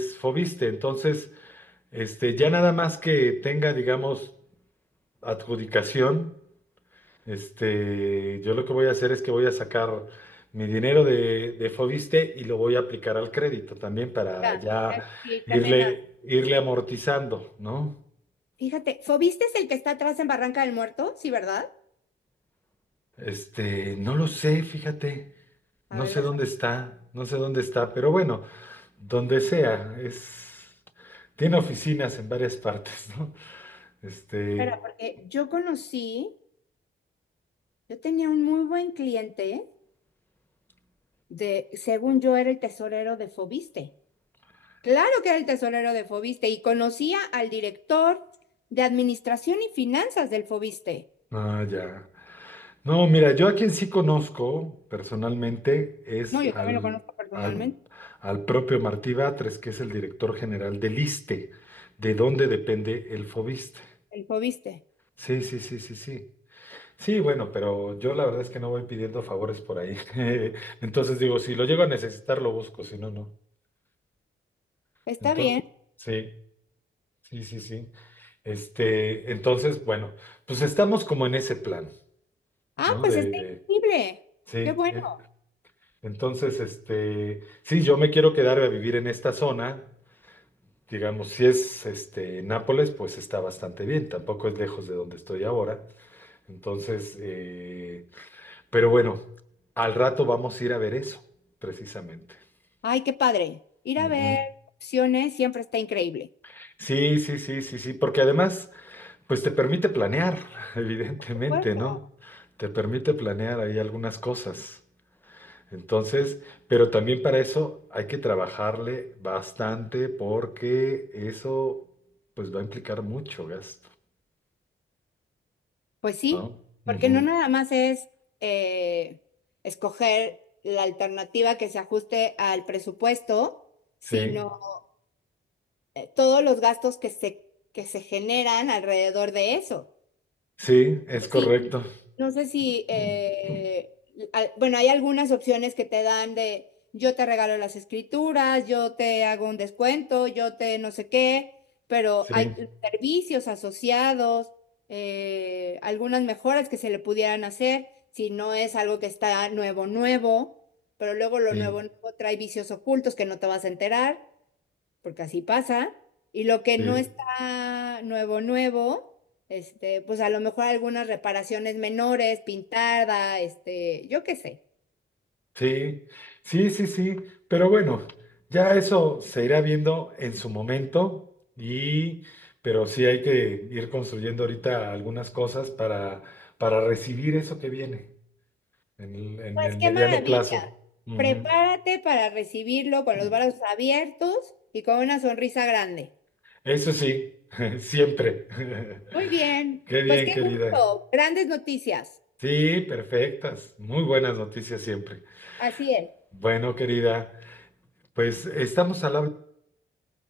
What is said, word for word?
Fobiste. Entonces, este, ya nada más que tenga, digamos, adjudicación, este, yo lo que voy a hacer es que voy a sacar mi dinero de, de Fobiste y lo voy a aplicar al crédito también para ya, ya sí, irle, irle amortizando, ¿no? Fíjate, ¿Fobiste es el que está atrás en Barranca del Muerto? ¿Sí, verdad? Este, no lo sé, fíjate. A No ver, sé dónde está, no sé dónde está, pero bueno, donde sea, es, tiene oficinas en varias partes, ¿no? espera, Este, porque yo conocí, yo tenía un muy buen cliente de, según yo, era el tesorero de Fobiste. Claro que era el tesorero de Fobiste y conocía al director de Administración y Finanzas del Fobiste. ah, ya. No, mira, yo a quien sí conozco personalmente es No, yo también lo al, conozco al, personalmente. al propio Martí Batres, que es el director general del ISSSTE, de donde depende el Fobiste. El Fobiste. Sí, sí, sí, sí, sí. Sí, bueno, pero yo la verdad es que no voy pidiendo favores por ahí. Entonces digo, si lo llego a necesitar, lo busco, si no, no. Está Entonces, bien. sí, sí, sí, sí. Este, entonces, bueno, pues estamos como en ese plan, Ah, ¿no? pues está De, increíble. Qué sí, eh, bueno. entonces, este, sí, yo me quiero quedar a vivir en esta zona. Digamos, si es este, Nápoles, pues está bastante bien, tampoco es lejos de donde estoy ahora. Entonces, eh, pero bueno, al rato vamos a ir a ver eso, precisamente. Ay, qué padre. Ir a ver Ujú. opciones siempre está increíble. Sí, sí, sí, sí, sí, porque además, pues te permite planear, Por evidentemente, supuesto. ¿no? Te permite planear ahí algunas cosas. Entonces, pero también para eso hay que trabajarle bastante porque eso, pues va a implicar mucho gasto, Pues sí, ¿no? porque no Ujú. nada más es eh, escoger la alternativa que se ajuste al presupuesto, Sí, sino eh, todos los gastos que se, que se generan alrededor de eso. sí, es Sí, correcto. no sé si, eh, al- bueno, hay algunas opciones que te dan de yo te regalo las escrituras, yo te hago un descuento, yo te no sé qué, pero hay Sí, servicios asociados, eh, algunas mejoras que se le pudieran hacer si no es algo que está nuevo, nuevo, pero luego lo nuevo, sí, nuevo trae vicios ocultos que no te vas a enterar, porque así pasa, y lo que no sí, está nuevo, nuevo, este, pues a lo mejor algunas reparaciones menores, pintada, este, yo qué sé. sí, sí, sí, sí. Pero bueno, ya eso se irá viendo en su momento y, pero sí hay que ir construyendo ahorita algunas cosas para, para recibir eso que viene en el, en Pues el qué mediano maravilla. plazo. Ujú. Prepárate para recibirlo con los brazos abiertos y con una sonrisa grande. Eso sí, siempre. Muy bien, Qué pues bien, qué querida. gusto, grandes noticias. Sí, perfectas. Muy buenas noticias siempre. Así es. Bueno, querida, pues estamos al habla.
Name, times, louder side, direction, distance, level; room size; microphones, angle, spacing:
voice 1, 0.0-1.7 1.9-4.3 5.2-6.3 7.3-16.0 16.2-17.9 23.2-25.3 25.9-30.7 31.0-34.7 51.3-56.9 57.3-57.6 58.0-63.9 65.2-66.2 66.5-73.3 75.2-75.5 76.1-76.3 77.3-81.9 82.9-83.5 84.5-85.1 86.0-89.8 90.3-90.4 90.9-95.9 96.1-99.2 99.8-101.2 101.6-102.2 104.0-104.4 106.5-114.8 115.3-121.8 122.4-123.7 126.3-126.5 126.9-127.2 134.1-134.4 140.6-142.0 142.9-143.2 143.4-143.7 152.3-152.6 161.5-161.7 166.8-167.0 175.6-178.1 178.5-181.2 181.6-188.1 189.0-190.7 191.1-191.5 193.1-193.3 196.6-199.6 199.9-200.8 202.4-205.8 206.4-207.7 208.2-209.3, equal, 10° left, 1.2 m, -26 dB
voice 2, 14.9-15.9 18.6-21.7 25.9-26.2 34.6-36.3 37.9-39.7 41.3-43.9 44.8-48.2 48.7-51.0 56.3-57.7 64.1-64.8 75.1-75.6 82.8-83.4 83.7-84.2 84.6-85.2 102.8-103.6 103.9-104.5 104.8-106.3 111.5-112.0 126.0-126.4 126.9-128.0 128.4-129.2 129.6-130.3 130.6-133.5 134.1-134.8 136.0-137.3 137.7-139.8 141.4-141.7 142.2-143.9 144.2-146.6 146.9-151.5 151.9-152.7 153.0-154.5 154.9-157.9 158.2-160.5 161.0-164.2 165.0-165.9 166.3-169.0 169.5-174.6 189.6-190.7 191.2-194.5 194.7-196.1 199.1-199.8 200.1-202.1 205.6-206.1, left 8 dB, 55° left, 0.4 m, -25 dB
17.5 x 6.9 x 7.1 m
cardioid pair, 75°, 20 cm